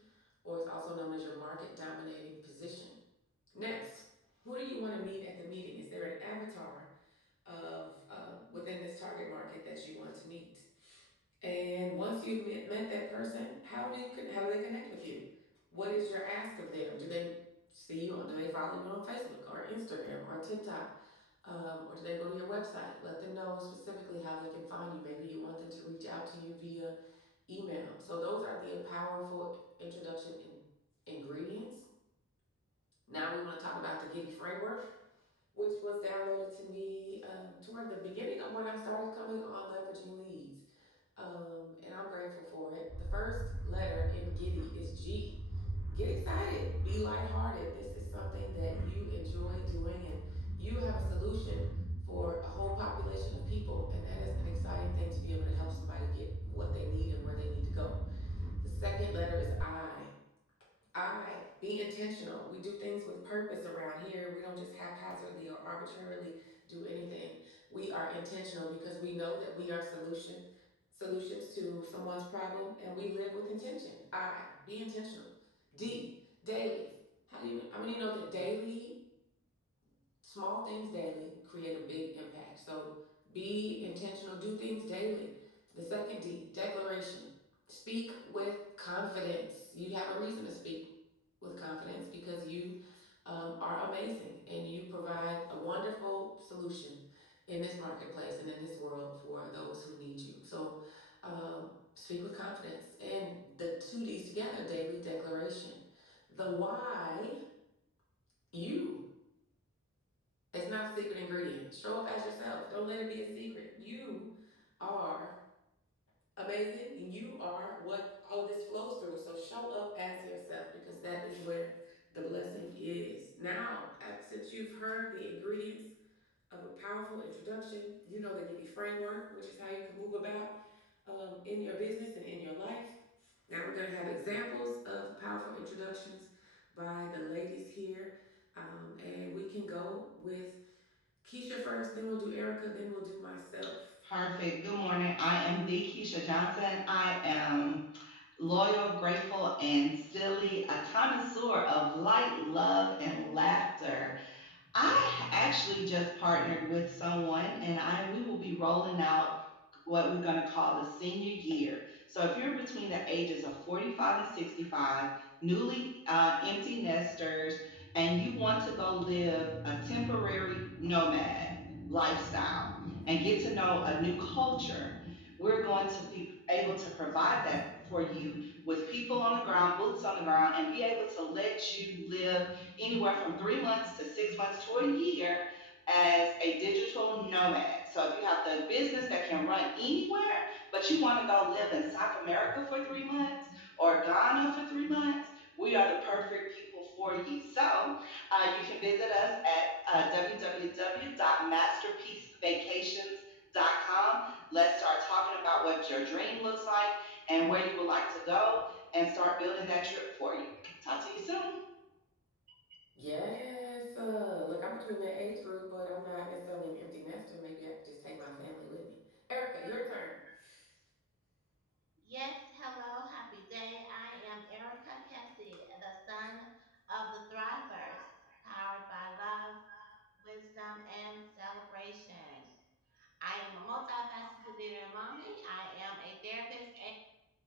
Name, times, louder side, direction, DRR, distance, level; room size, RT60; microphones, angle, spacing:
voice 1, 0.4-3.0 3.5-4.0 4.4-6.9 7.4-10.5 10.8-11.1 11.4-15.2 15.7-17.3 17.7-29.5 29.8-30.6 31.1-31.8 33.1-34.9 35.5-40.9 41.2-45.6 45.9-51.7 52.1-58.3 58.6-60.1 60.9-70.4 71.0-75.3 75.7-76.1 76.4-76.9 77.3-78.9 80.2-82.9 83.3-87.3 87.7-90.8 91.4-101.7 102.0-107.4 108.5-109.0 110.5-115.3 116.4-125.8 126.5-130.5 130.7-132.9 133.5-138.2 138.5-140.5 141.2-143.9 170.7-170.8 212.9-220.6, left 1 dB, 80° left, -6 dB, 1.3 m, -41 dB
sound 1, 42.9-59.6, right 1 dB, 20° right, 0.9 m, -38 dB
voice 2, 144.0-159.3 159.9-165.1 165.4-203.1 203.5-208.6 208.9-210.5 210.8-211.6, left 1 dB, 25° left, -4 dB, 0.6 m, -32 dB
voice 3, 222.0-226.5 226.9-232.5 233.0-236.9, right 2 dB, 40° right, 1 dB, 0.5 m, -45 dB
3.1 x 2.8 x 3.1 m, 0.85 s
head